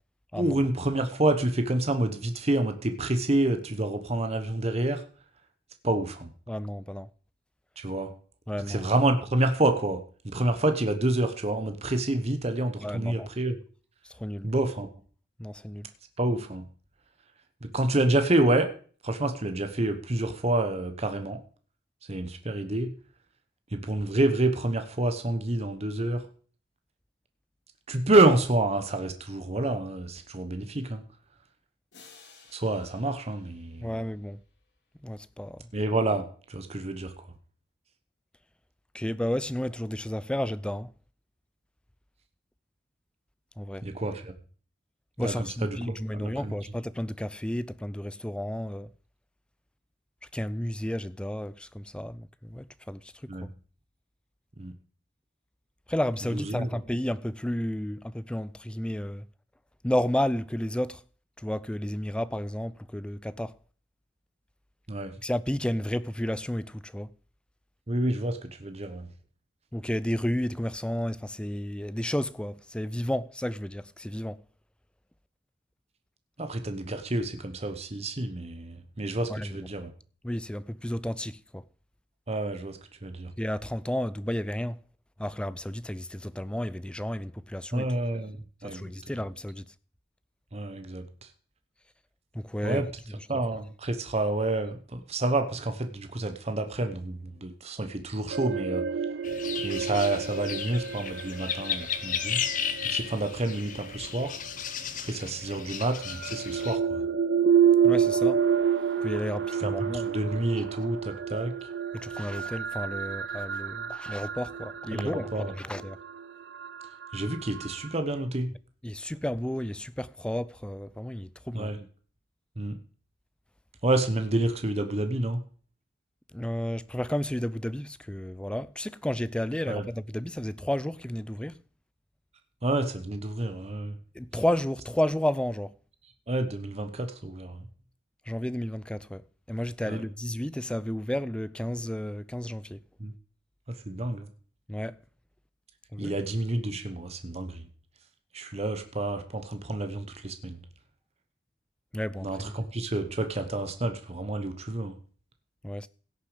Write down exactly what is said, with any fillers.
Pour Vraiment. une première fois, tu le fais comme ça, en mode vite fait, en mode t'es pressé, euh, tu dois reprendre un avion derrière. C'est pas ouf, hein, Ah non, bah non. tu vois. Ouais, C'est non, c'est. vraiment une première fois, quoi. Une première fois, tu y vas deux heures, tu vois, en mode pressé, vite, allez, on doit Ouais, non, retourner non. après. C'est trop nul. Bof, hein. Non, c'est nul. C'est pas ouf, hein. Mais quand tu l'as déjà fait, ouais. Franchement, si tu l'as déjà fait euh, plusieurs fois, euh, carrément, c'est une super idée. Mais pour une vraie, vraie première fois sans guide en deux heures, tu peux en soi, hein, ça reste toujours, voilà, hein, c'est toujours bénéfique, hein. Soit ça marche, hein, mais... Ouais, mais bon. Ouais, c'est pas. mais voilà, tu vois ce que je veux dire, quoi. Ok, bah ouais, sinon il y a toujours des choses à faire à Jeddah, hein, en vrai. Il y a quoi à faire? Bon, Ouais, c'est un comme petit ça, du pays coup, du tu peux Moyen-Orient, quoi. Je sais pas, t'as plein de cafés, t'as plein de restaurants. euh, Je crois qu'il y a un musée à Jeddah, euh, quelque chose comme ça. Donc, euh, ouais, tu peux faire des petits trucs, Ouais. quoi. Mm. Après, l'Arabie Saoudite, ça reste un Musée. pays un peu plus, un peu plus entre guillemets, euh, normal que les autres. Tu vois, que les Émirats, par exemple, ou que le Qatar. Ouais. C'est un pays qui a une vraie population et tout, tu vois. Oui, oui, je vois ce que tu veux dire, ouais. Donc, il y a des rues, il y a des commerçants, enfin, c'est il y a des choses, quoi. C'est vivant, c'est ça que je veux dire, c'est que c'est vivant. Après, t'as des quartiers aussi comme ça aussi ici, mais... mais je vois ce que Ouais, tu mais veux bon. dire, ouais. Oui, c'est un peu plus authentique, quoi. Ah ouais, je vois ce que tu veux dire. Et à trente ans, à Dubaï, il n'y avait rien. Alors que l'Arabie Saoudite, ça existait totalement, il y avait des gens, il y avait une population Ouais, et tout. ouais, Ça a ouais, toujours existé, exactement. l'Arabie Saoudite. Ouais, exact. Donc, Ouais, ouais, peut-être il y a faire des ça, choses à faire. hein. Après, ce sera, ouais, ça va, parce qu'en fait, du coup, ça va être fin d'après-midi, donc de toute façon, il fait toujours chaud, mais, euh, mais ça, ça va aller mieux, c'est pas en mode le matin et l'après-midi. Donc, c'est fin d'après-midi, limite un peu soir. Après, c'est à six heures du mat, donc tu sais, c'est le soir, quoi. Ouais, c'est ça. Tu peux y aller Tu fais un peu le rapidement truc de nuit et tout, tac, tac, et tu retournes à l'hôtel, enfin le, à le- l'aéroport, quoi. Il à est beau l'aéroport, l'aéroport de Jeddah, d'ailleurs. j'ai vu qu'il était super bien noté. Il est super beau, il est super propre, euh, vraiment, il est trop bien. Ouais. Hmm. Ouais, c'est le même délire que celui d'Abu Dhabi, non? Euh, je préfère quand même celui d'Abu Dhabi parce que voilà. Tu sais que quand j'y étais allé à l'aéroport Ouais. d'Abu Dhabi, ça faisait trois jours qu'il venait d'ouvrir. Ouais, ça venait d'ouvrir. Ouais, Et Trois jours, trois jours avant, genre. ouais, deux mille vingt-quatre, c'est ouvert. Janvier deux mille vingt-quatre, ouais. Et moi j'étais allé Ouais. le dix-huit et ça avait ouvert le quinze, euh, quinze janvier. Hmm. Ah, c'est dingue. Ouais, Il est à dix exactement. minutes de chez moi, c'est une dinguerie. Je suis là, je suis pas, je suis pas en train de prendre l'avion toutes les semaines. Ouais, bon On a un après. truc en plus, euh, tu vois, qui est international, tu peux vraiment aller où tu veux, hein. Ouais,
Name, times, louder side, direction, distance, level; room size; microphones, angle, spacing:
voice 1, 0.4-5.0 5.8-6.3 7.8-8.1 8.7-13.6 14.4-14.9 16.2-16.6 17.6-18.7 19.0-21.4 22.1-22.9 23.7-26.3 27.9-31.0 32.5-33.9 35.7-37.2 43.8-44.3 45.2-46.5 53.3-53.5 54.6-54.7 56.3-56.7 64.9-65.1 67.9-69.1 76.4-79.9 82.3-83.3 87.7-88.8 90.5-91.3 92.6-92.9 93.3-98.8 99.6-102.4 102.8-104.3 105.0-107.0 109.6-111.7 114.9-115.5 117.1-118.5 121.5-121.8 122.6-122.8 123.8-125.4 129.7-129.8 132.6-134.0 136.3-137.7 139.9-140.0 143.0-143.1 143.7-144.3 146.0-147.7 148.3-150.6 152.2-155.0, right 2 dB, 35° right, 1.1 m, -28 dB
voice 2, 6.5-7.1 8.5-8.9 12.8-13.3 14.0-14.5 15.4-15.9 33.8-34.4 35.0-35.7 38.9-40.9 43.6-43.9 45.2-48.9 50.3-53.5 55.9-59.3 59.8-61.0 61.4-63.5 65.2-67.1 69.7-74.4 79.3-79.6 80.2-81.6 83.4-84.8 85.2-87.9 88.6-89.6 92.3-92.8 107.8-108.4 109.0-110.2 111.9-116.0 118.8-121.7 126.3-131.6 134.1-135.7 138.3-139.2 139.5-142.8 144.7-145.0 145.9-146.2 151.9-152.5 155.6-155.9, left 1 dB, 5° left, 0.4 m, -32 dB
sound 1, 31.9-34.6, left 4 dB, 75° left, 3.6 m, -56 dB
sound 2, 98.3-104.3 105.5-117.9, right 7 dB, 70° right, 0.5 m, -29 dB
sound 3, 99.2-106.8, left 7 dB, 50° left, 1.0 m, -34 dB
16.5 x 6.7 x 5.0 m
head